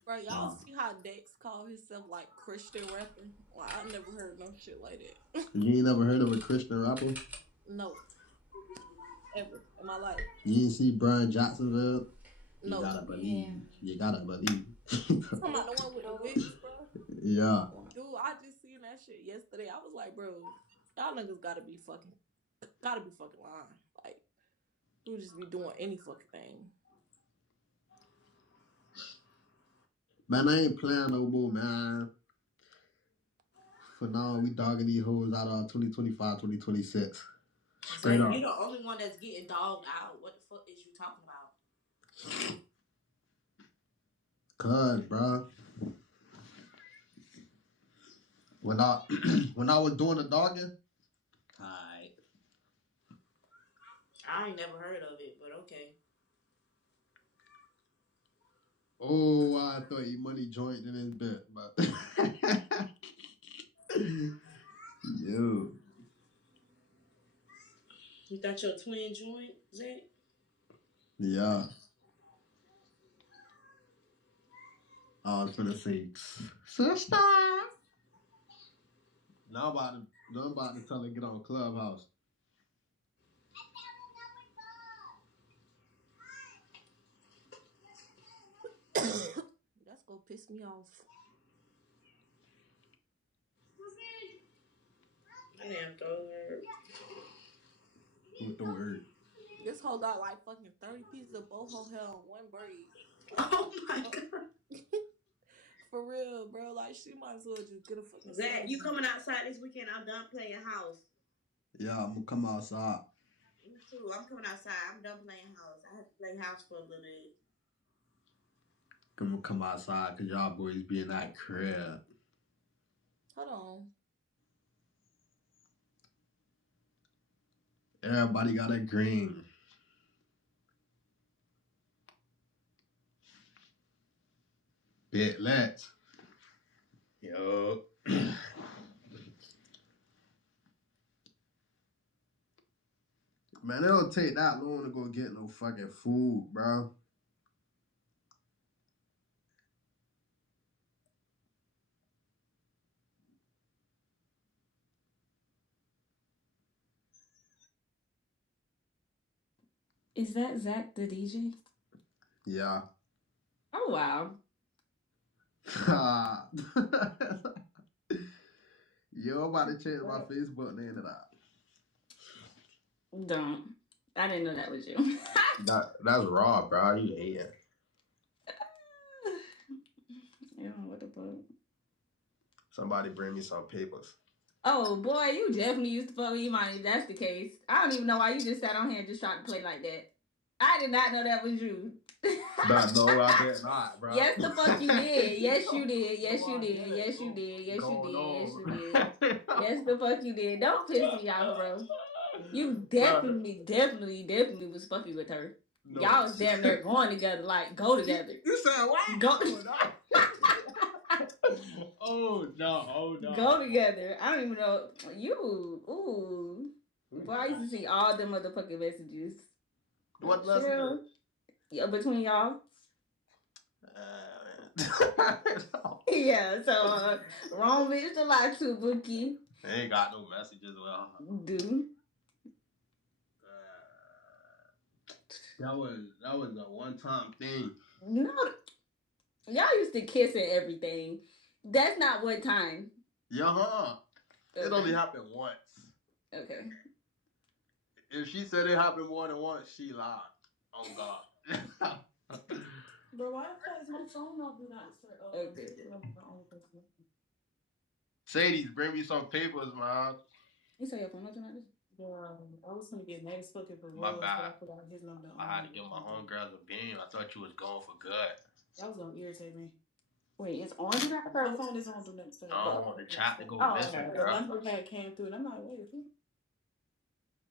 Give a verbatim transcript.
Bro, y'all um, see how Dex called himself like Christian rapper? Well, I never heard no shit like that. You ain't never heard of a Christian rapper? No. Ever in my life. You didn't see Brian Johnsonville? You no. gotta believe. Yeah. You gotta believe. The one with the wigs, bro? Yeah. Dude, I just seen that shit yesterday. I was like, bro, y'all niggas gotta be fucking, gotta be fucking lying. Like, you just be doing any fucking thing. Man, I ain't playing no more, man. For now, we dogging these hoes out of twenty twenty-five, twenty twenty-six. Straight so up. You're the only one that's getting dogged out. What the fuck is you talking about? Cause, bro, when I when I was doing the dogging, alright. I ain't never heard of it, but okay. Oh, I thought you money joint in his bed, but yo. You thought your twin joint, Zach? Yeah. I was finna say, sister. Now I'm about to, now I'm about to tell her to get on Clubhouse. That's gonna piss me off. I damn throw her. With the word. This whole got like fucking thirty pieces of boho hair on one braid. Oh my god. For real, bro. Like, she might as well just get a fucking... Zach, you coming outside this weekend? I'm done playing house. Yeah, I'm gonna come outside. Me too. I'm coming outside. I'm done playing house. I have to play house for a little bit. I'm gonna come outside because y'all boys be in that crib. Hold on. Everybody got a green. Bit let's. Yo. Man, it don't take that long to go get no fucking food, bro. Is that Zach the D J? Yeah. Oh, wow. Yo, I'm about to change my Facebook name to that. Don't. I didn't know that was you. that That's raw, bro. You hate it. Yeah, what the fuck? Somebody bring me some papers. Oh, boy, you definitely used to fuck with Imani if that's the case. I don't even know why you just sat on here and just tried to play like that. I did not know that was you. But no, I did not, bro. Yes, the fuck you did. Yes, you did. Yes, you did. Yes, you did. Yes, you did. Yes, you did. Yes, the fuck you did. Don't piss me off, bro. You definitely, definitely, definitely was fucking with her. No. Y'all was damn near going together, like, go together. You said what? Go. Oh, no. Oh, no. Go together. I don't even know. You. Ooh. Boy, I used to see all them motherfucking messages. What lesson? Yeah, between y'all. Uh, yeah, so uh, wrong bitch to lie to, Bookie. They ain't got no messages. Well, do. Uh, that was that was a one time thing. No, y'all used to kiss and everything. That's not one time. Yeah, huh? Okay. It only happened once. Okay. If she said it happened more than once, she lied. Oh God. Bro, why is my phone not do not start? Oh, okay. Sadie, bring me some papers, man. You say your phone not do not? Yeah, I was gonna get next fucking for my bad. I, his number I had to give my homegirls a beam. I thought you was going for good. That was gonna irritate me. Wait, it's on do not? My phone is on do not start. I don't want the chat to go oh, missing, okay. girl. The number pad came through, and I'm like, wait.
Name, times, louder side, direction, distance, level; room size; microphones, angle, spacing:
voice 1, 0.1-5.5 7.7-8.0 9.3-10.3 12.6-13.0 15.4-16.9 18.0-20.5 21.0-22.1 22.8-24.1 25.1-26.7 88.9-89.4 89.9-91.1 99.6-102.9 103.3-103.4 104.0-104.1 104.7-105.0 105.5-108.9 123.4-123.9, right 4 dB, 45° right, 0.4 m, -41 dB
sound 1, 2.7-17.9, equal, 10° right, 0.7 m, -50 dB
voice 2, 5.5-7.1 10.4-12.0 12.7-15.4 16.4-16.5 17.2-17.7 30.3-32.1 33.8-37.3 37.8-38.4 42.2-42.5 44.6-45.9 46.3-46.9 47.3-47.4 48.0-48.1 48.6-50.7 51.6-52.1 59.0-63.6 63.9-64.3 65.0-65.8 71.2-71.7 75.2-77.7 79.5-82.0 98.4-99.0 111.8-113.0 119.2-122.0 128.0-129.4 135.1-135.9 137.2-137.8 138.1-139.2 143.6-146.9 162.5-162.8 165.7-167.4 168.1-168.3 169.1-171.2 172.2-172.5 175.6-177.5 182.7-184.1 192.6-195.8 196.3-197.3 197.8-199.6 200.6-203.2 205.9-206.2 206.6-206.7 208.0-208.2 208.4-210.2 211.4-213.5 217.1-217.6 220.2-221.0 223.9-225.9 226.8-226.9 229.6-231.2 233.4-233.9 235.6-237.7 243.3-244.0 244.6-245.6 246.5-246.8 248.1-250.3 250.7-252.0 252.3-253.0 253.6-254.0 258.3-260.1 263.9-264.5 265.4-268.3 270.9-271.1 272.5-274.4, left 3 dB, 85° left, 0.6 m, -32 dB
voice 3, 8.5-9.4 9.8-10.0 20.4-20.6 26.8-27.0 28.9-29.2 33.6-34.0 37.8-41.5 53.5-55.9 57.5-57.7 64.5-65.7 67.5-70.0 71.6-71.7 72.2-72.4 72.7-72.8 73.3-73.7 74.5-75.1 78.5-78.7 80.7-80.9 83.5-85.2 86.2-86.8 87.3-88.7 91.1-91.3 92.0-92.1 93.8-94.4 95.3-97.8 98.2-99.1 99.3-99.7 101.0-101.4 101.7-101.9 102.6-104.4 105.7-105.8 108.2-111.0 113.6-117.3, left 3 dB, 65° left, 0.8 m, -41 dB
voice 4, 160.2-161.6 163.7-164.3 170.0-170.2 173.1-173.7 174.2-175.6 178.6-179.8 180.1-180.2 180.6-181.4 184.6-190.0 190.6-192.0 192.2-193.8 194.1-199.0 199.6-201.9 202.5-205.5 205.9-208.4 209.1-209.8 210.1-211.2 213.2-216.7 217.2-219.4 220.2-221.0 221.7-222.6 226.1-229.3 229.6-229.7 231.2-231.9 235.3-235.5 238.0-238.5 239.5-241.2 241.6-242.9 244.6-244.9 246.3-246.7 250.8-251.2 253.1-256.3 260.8-261.6 262.0-262.4 262.6-266.3 268.8-269.7 270.4-272.8 273.6-276.1, left 3 dB, 30° left, 0.3 m, -32 dB
5.1 x 2.2 x 2.9 m
head